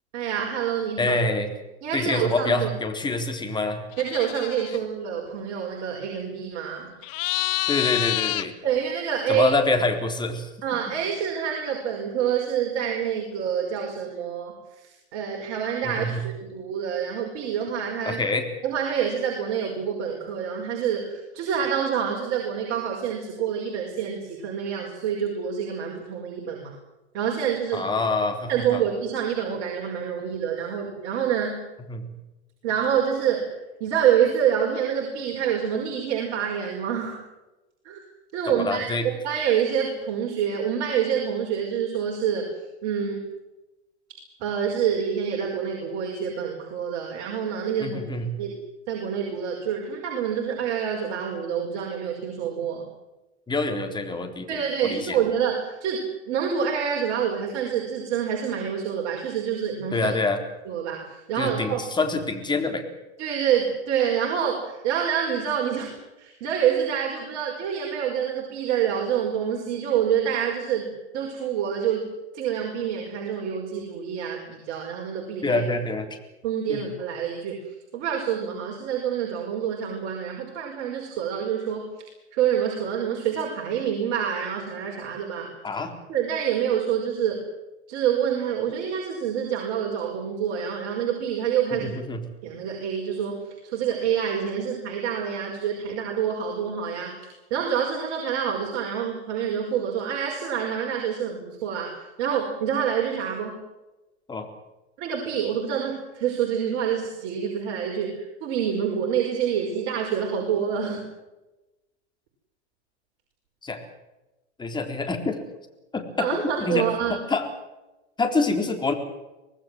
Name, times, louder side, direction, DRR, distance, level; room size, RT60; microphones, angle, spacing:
voice 1, 0.1-1.2 1.8-2.7 4.0-6.9 8.6-9.5 10.6-18.2 18.6-26.7 27.1-27.8 28.5-31.6 32.6-33.5 33.8-37.2 37.8-38.0 38.3-38.9 39.2-43.2 44.4-48.0 48.4-48.6 48.9-52.8 54.5-60.1 60.7-61.8 63.2-65.9 66.2-70.8 71.1-72.1 72.3-75.6 76.4-77.6 77.9-81.9 82.3-85.5 86.1-87.4 87.9-91.9 92.4-97.1 97.5-103.6 105.0-111.1 116.2-117.2, right 8 dB, 50° right, 0 dB, 5.4 m, -27 dB
voice 2, 1.0-1.5 1.9-3.8 7.7-8.6 9.3-10.5 15.8-16.2 18.0-18.4 27.7-28.8 31.9-32.1 38.5-39.1 47.8-48.3 53.5-55.2 59.9-60.4 61.4-62.8 75.4-76.1 76.7-76.9 85.6-85.9 91.7-92.2 104.3-104.5 113.6-113.8 114.6-115.4 115.9-117.5 118.2-118.9, left 3 dB, 15° left, 5 dB, 3.8 m, -26 dB
sound 1, 3.9-4.8 7.0-8.4, left 18 dB, 55° left, 1.6 m, -27 dB
25.0 x 19.0 x 7.7 m, 1.0 s
hypercardioid pair, 110°, 34 cm